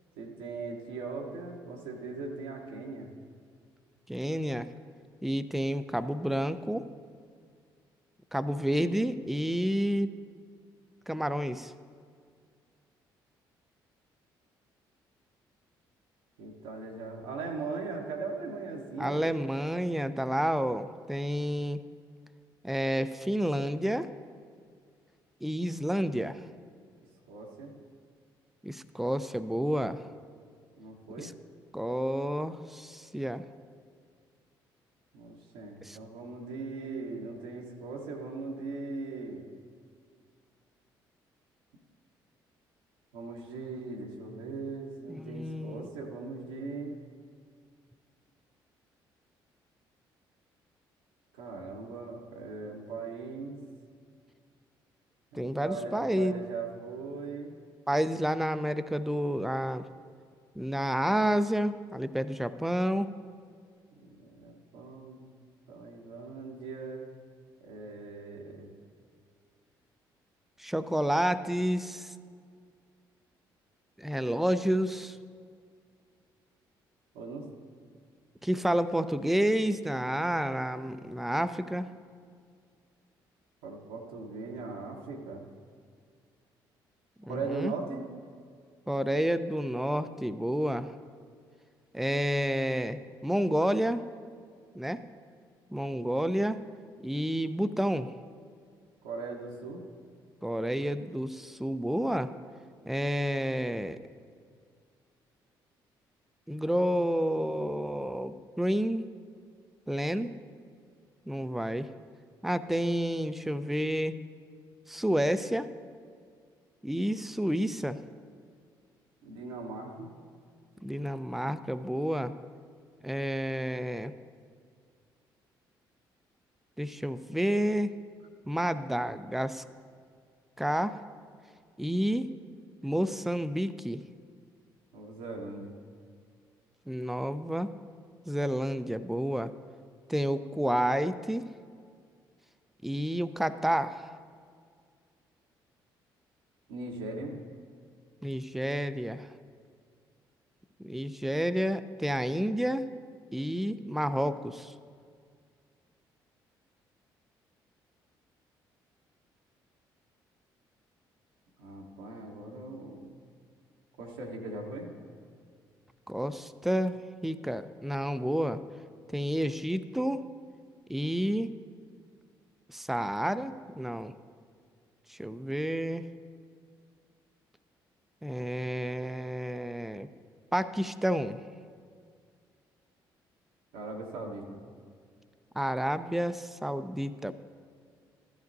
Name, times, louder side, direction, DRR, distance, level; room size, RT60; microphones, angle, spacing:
voice 1, 0.2-3.1 16.4-19.2 27.3-27.7 30.8-31.3 35.1-39.4 43.1-47.0 51.3-53.6 55.3-57.5 64.0-65.2 65.7-67.1 67.6-68.7 77.1-77.5 83.6-85.5 87.3-88.0 99.0-99.8 119.2-120.1 134.9-135.7 146.7-147.4 161.6-163.1 164.0-164.9 183.7-184.6, right 3 dB, 80° right, -1 dB, 1.2 m, -39 dB
voice 2, 4.1-4.7 5.2-6.9 8.3-10.1 11.1-11.7 19.0-21.8 22.6-24.1 25.4-26.4 28.6-30.0 31.2-31.3 31.7-33.4 35.8-36.0 45.1-45.9 55.3-56.4 57.9-59.8 60.6-63.1 70.6-72.1 74.0-75.2 78.4-81.9 87.3-87.7 88.9-90.9 91.9-94.1 94.8-95.0 95.7-96.6 97.0-98.1 100.4-102.3 102.9-104.0 106.5-109.1 109.9-110.4 111.3-111.9 112.4-114.2 114.9-115.7 116.8-118.0 120.8-122.3 123.0-124.1 126.8-127.9 128.5-129.6 130.6-131.0 131.8-132.3 132.8-134.0 136.9-137.7 138.3-139.5 140.1-141.5 142.8-144.1 148.2-149.3 150.8-152.9 153.3-154.7 166.1-168.6 169.1-170.3 170.9-171.5 172.7-174.1 175.1-176.1 178.2-180.1 180.5-181.4 185.6-187.3, equal, ahead, 12 dB, 0.5 m, -30 dB
13.5 x 10.5 x 2.7 m, 2.1 s
hypercardioid pair, 50°, 11 cm